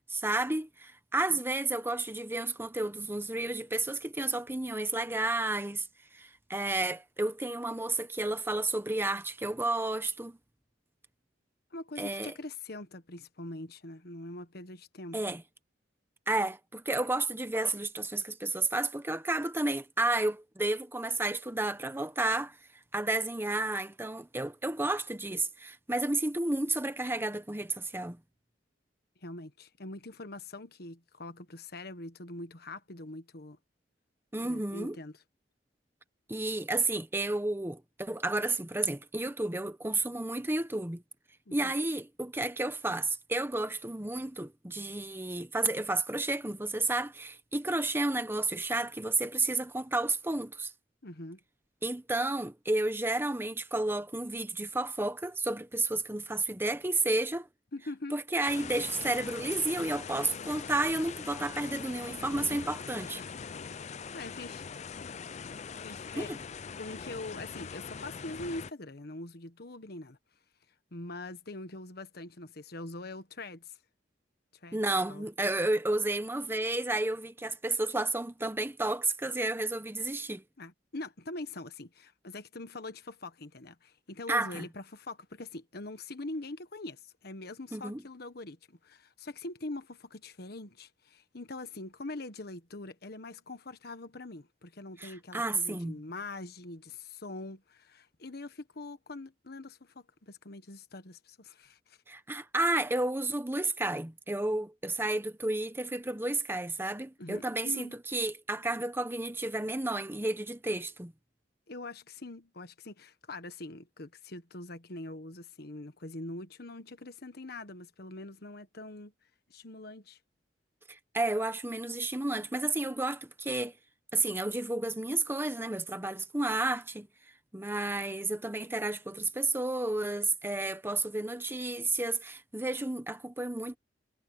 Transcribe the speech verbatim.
sabe? Às vezes eu gosto de ver uns conteúdos, uns reels de pessoas que têm as opiniões legais. É, eu tenho uma moça que ela fala sobre arte que eu gosto. É uma coisa que te acrescenta, principalmente, né? Não é uma perda de tempo. É, é, porque eu gosto de ver as ilustrações que as pessoas fazem, porque eu acabo também, ah, eu devo começar a estudar para voltar a desenhar, então eu, eu gosto disso, mas eu me sinto muito sobrecarregada com rede social. Realmente. É muita informação que coloca pro cérebro e tudo muito rápido, muito. É, eu Uhum. entendo. E assim, eu, eu agora assim, por exemplo, YouTube, eu consumo muito YouTube. E Uhum. aí, o que é que eu faço? Eu gosto muito de fazer, eu faço crochê, como você sabe, e crochê é um negócio chato que você precisa contar os pontos. Uhum. Então, eu geralmente coloco um vídeo de fofoca sobre pessoas que eu não faço ideia quem seja, porque aí deixa o cérebro lisinho e eu posso contar e eu não vou estar perdendo nenhuma informação importante. Ah, é fixe. Fixe. É. Um que eu, assim, eu só faço mesmo no Instagram, eu não uso YouTube nem nada. Mas tem um que eu uso bastante, não sei se já usou, é o Threads. Threads, Não, ou... eu, eu- eu usei uma vez, aí eu vi que as pessoas lá são também tóxicas e aí eu resolvi desistir. Ah, não, também são, assim. Mas é que tu me falou de fofoca, entendeu? Então eu Ah, uso tá. ele pra fofoca, porque assim, eu não sigo ninguém que eu conheço. É mesmo só Uhum, aquilo do algoritmo. Só que sempre tem uma fofoca diferente. Então, assim, como ele é de leitura, ele é mais confortável pra mim. Porque não tem aquela Ah, coisa de sim. imagem e de som. E daí eu fico quando, lendo as fofocas, basicamente as histórias das pessoas. Ah, eu uso o Blue Sky. Eu, eu saí do Twitter e fui pro Blue Sky, sabe? Eu Uhum. também Não, sinto que a carga cognitiva é menor em rede de texto. eu acho que sim, eu acho que sim. Claro, assim, que- que se tu usar que nem eu uso, assim, uma coisa inútil, não te acrescenta em nada, mas pelo menos não é tão estimulante. É, eu acho menos estimulante. Mas assim, eu gosto porque, assim, eu divulgo as minhas coisas, né? Meus trabalhos com arte. Mas eu também interajo com outras pessoas. É, eu posso ver notícias. Vejo, acompanho muito.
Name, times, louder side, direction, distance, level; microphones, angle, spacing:
voice 1, 0.1-5.9 6.1-10.4 12.0-12.3 15.1-15.4 16.3-22.5 22.9-28.2 34.3-35.0 36.3-41.0 41.5-50.7 51.8-57.5 58.1-63.2 66.2-66.4 74.7-80.4 84.3-84.7 87.7-88.0 95.0-96.0 102.1-111.1 120.9-123.7 124.1-127.1 127.5-133.8, right 2 dB, 15° right, 1.1 m, -31 dB
voice 2, 11.7-15.2 29.2-33.6 34.4-35.1 41.5-41.7 51.0-51.4 57.7-58.1 64.1-64.6 65.8-66.3 66.8-70.2 70.9-73.8 74.6-74.8 75.1-75.2 80.6-102.0 107.2-107.9 111.7-119.1 119.5-120.2, left 2 dB, 60° left, 1.4 m, -43 dB
sound 1, 58.5-68.7, left 6 dB, 40° left, 0.5 m, -42 dB
head